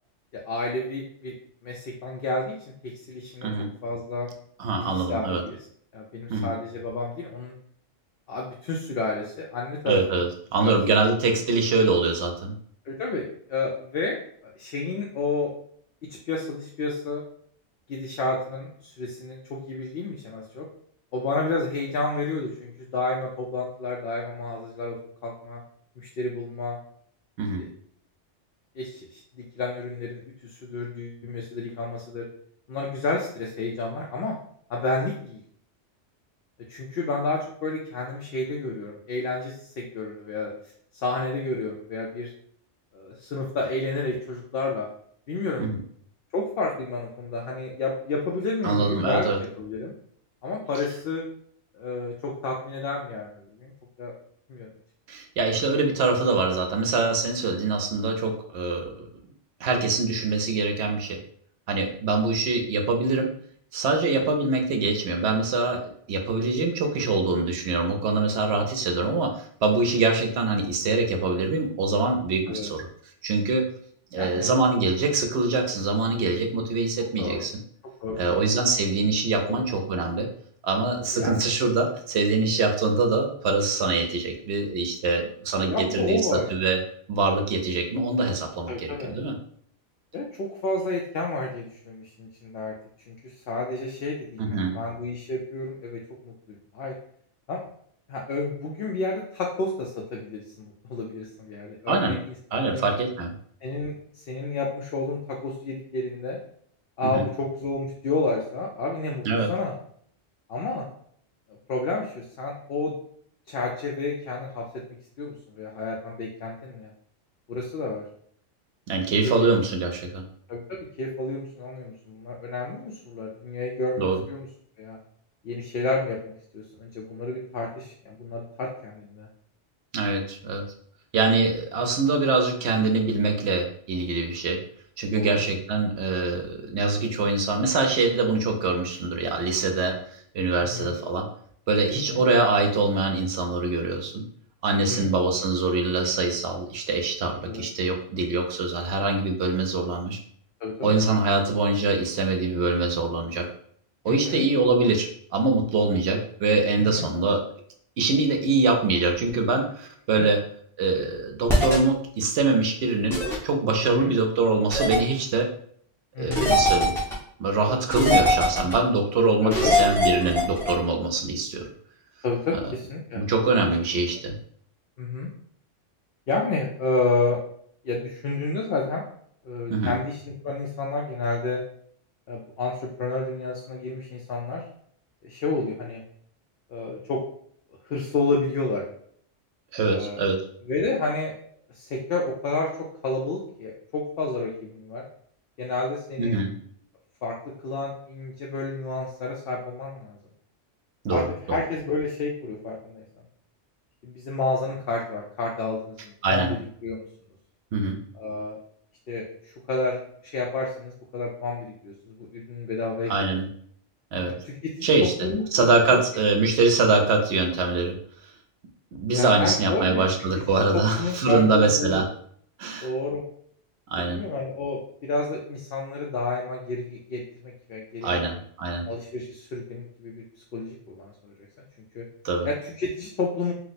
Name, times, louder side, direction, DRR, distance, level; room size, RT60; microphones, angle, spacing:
voice 1, 0.5-1.3 1.6-2.5 2.8-3.5 3.8-4.3 4.8-5.6 5.9-7.5 8.3-10.2 10.6-10.8 12.9-14.2 14.4-15.5 16.3-17.2 17.9-20.6 21.1-24.9 25.2-25.6 26.0-26.8 27.6-27.7 28.8-29.2 29.6-32.2 32.7-34.4 34.7-35.4 36.7-40.5 40.9-42.3 42.9-44.9 45.3-45.6 46.3-49.3 49.6-49.9 50.4-51.2 51.7-53.7 54.0-54.1 54.5-54.7 68.5-68.7 72.5-72.7 74.2-74.6 77.2-77.4 78.0-78.5 79.3-79.6 81.1-81.5 85.7-86.5 88.7-89.1 90.1-92.7 93.1-93.2 93.5-96.9 97.5-97.6 98.1-102.2 102.5-102.9 103.6-103.9 104.3-106.4 107.0-109.2 109.5-109.7 110.5-110.9 111.7-112.9 113.5-114.6 115.2-116.9 117.5-118.0 119.2-119.4 120.5-124.5 124.8-125.0 125.4-129.3 135.1-135.4 140.6-140.9 142.1-142.2 144.9-145.1 147.5-147.7 150.6-150.9 154.1-154.4 156.8-157.1 160.1-160.3 163.8-164.1 166.1-166.6 169.4-169.8 172.2-173.2 175.0-175.3 176.3-177.4 177.8-179.0 179.4-181.6 182.3-184.6 185.2-186.0 186.7-187.2 187.8-188.8 189.9-190.2 190.6-191.3 191.7-192.7 193.0-195.0 195.6-196.3 197.2-197.3 197.6-200.2 201.1-201.2 201.5-203.0 204.0-206.6 206.8-207.1 208.2-208.6 209.1-210.0 210.2-213.4 214.4-215.7 219.1-220.0 220.7-222.0 222.8-223.2 224.1-228.2 228.9-230.2 230.5-231.3 231.9-232.0 232.4-233.5, left 3 dB, 60° left, -1 dB, 0.7 m, -30 dB
voice 2, 4.6-5.4 6.3-6.5 9.9-12.5 27.4-27.6 45.6-45.8 48.6-49.4 55.1-59.1 59.6-61.2 61.7-63.3 63.7-72.9 73.2-73.6 74.1-77.5 78.2-80.3 80.6-86.8 87.1-89.3 94.4-94.8 101.9-102.2 102.5-103.3 107.1-107.2 109.3-109.5 118.9-120.2 124.0-124.2 129.9-130.6 131.1-134.6 135.0-141.3 141.7-144.2 144.6-150.2 150.8-153.5 154.0-157.4 158.0-160.4 160.8-165.5 166.2-166.9 167.4-171.7 173.2-174.4 179.7-180.0 189.7-190.4 196.2-196.5 201.0-201.6 206.2-206.5 207.7-208.0 213.1-213.5 214.1-214.3 214.8-218.0 219.0-222.1 222.6-222.9 223.9-224.2 228.0-228.9 232.2-232.5, right 3 dB, 70° right, 4 dB, 0.8 m, -24 dB
sound 1, 161.5-161.8 163.1-163.4 164.7-165.0 166.3-167.1 167.9-168.7 169.5-170.7, left 1 dB, 5° left, 0.5 m, -21 dB
2.8 x 2.0 x 4.0 m, 0.62 s
omnidirectional pair, 1.2 m